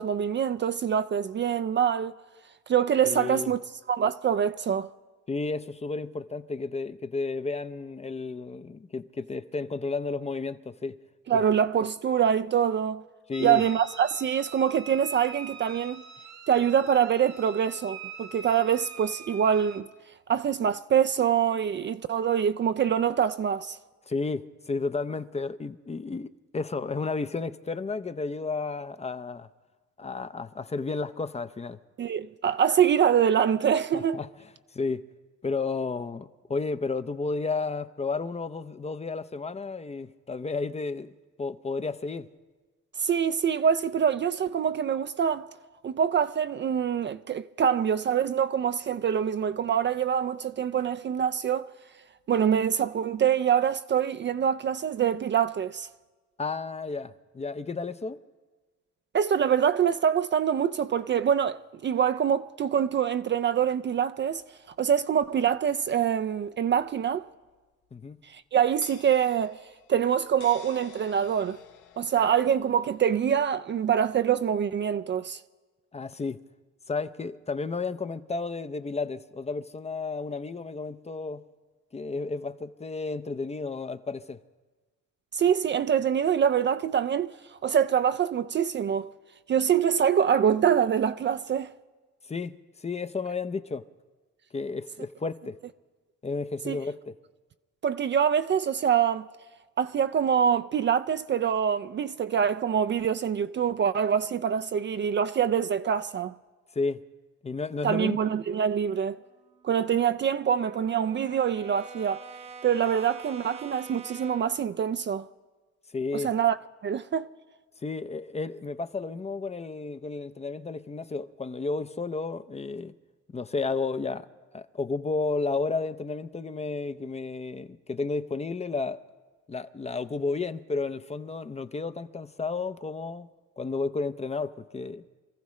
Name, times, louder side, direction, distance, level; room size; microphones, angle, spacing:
voice 1, 0.0-2.1 2.7-3.6 3.9-4.9 11.3-13.0 13.4-16.0 16.5-19.9 20.3-23.8 32.0-34.2 43.0-45.5 45.8-51.7 52.3-55.9 59.1-64.4 64.8-67.3 68.3-69.6 69.9-71.6 72.0-75.4 85.3-89.1 89.5-91.7 96.7-96.8 97.8-99.3 99.8-106.3 107.8-109.2 109.6-112.2 112.6-115.3 116.1-116.6 116.8-117.3, right 8 dB, 40° right, 0.4 m, -25 dB
voice 2, 3.0-3.5 5.3-11.0 11.3-11.4 13.3-13.6 24.1-29.5 30.0-31.8 33.9-34.3 34.7-35.0 35.4-41.1 41.4-42.3 56.4-58.2 67.9-68.2 75.9-76.4 76.9-81.4 81.9-84.4 92.3-93.8 94.5-95.6 96.2-97.2 106.7-107.0 107.4-108.2 115.9-116.3 117.8-122.9 123.3-124.3 124.5-129.0 129.5-133.3 133.6-135.0, left 4 dB, 20° left, 0.5 m, -32 dB
sound 1, 13.3-19.8, right 5 dB, 60° right, 1.4 m, -44 dB
drum hats, 64.4-64.5 66.9-67.0 68.8-73.2, left 9 dB, 80° left, 1.1 m, -50 dB
Brass instrument, 109.1-114.7, right 5 dB, 20° right, 0.8 m, -46 dB
26.5 x 14.5 x 3.2 m
cardioid pair, 90°, 30 cm